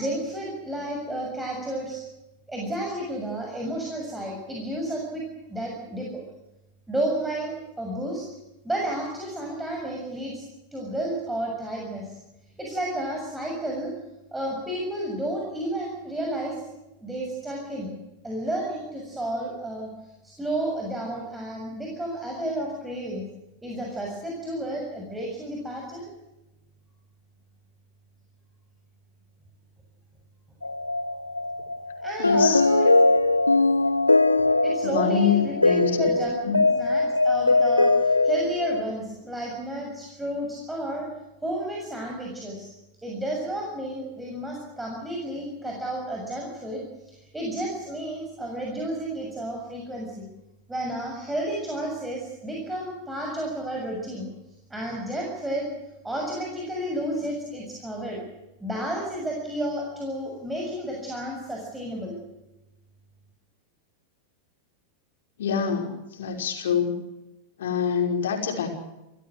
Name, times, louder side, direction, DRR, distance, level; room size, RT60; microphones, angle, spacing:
voice 1, 0.0-2.0 2.5-5.2 5.5-6.2 6.9-8.2 8.6-10.4 10.7-12.2 12.6-13.9 14.3-16.6 17.0-17.9 18.2-19.9 20.2-23.2 23.6-26.1 32.0-32.9 34.6-41.1 41.4-42.7 43.0-46.8 47.3-50.3 50.7-54.3 54.7-55.7 56.0-58.2 58.6-62.2, right 1 dB, 5° right, -1 dB, 6.8 m, -31 dB
sound 1, 30.6-38.8, left 2 dB, 80° left, 0.8 m, -21 dB
voice 2, 32.2-32.6 34.4-34.5 34.8-36.1 36.4-36.6 65.4-67.0 67.6-68.7, left 7 dB, 60° left, 3 dB, 5.6 m, -25 dB
30.0 x 16.0 x 7.8 m, 0.97 s
figure-of-eight pair, 90°, 0 cm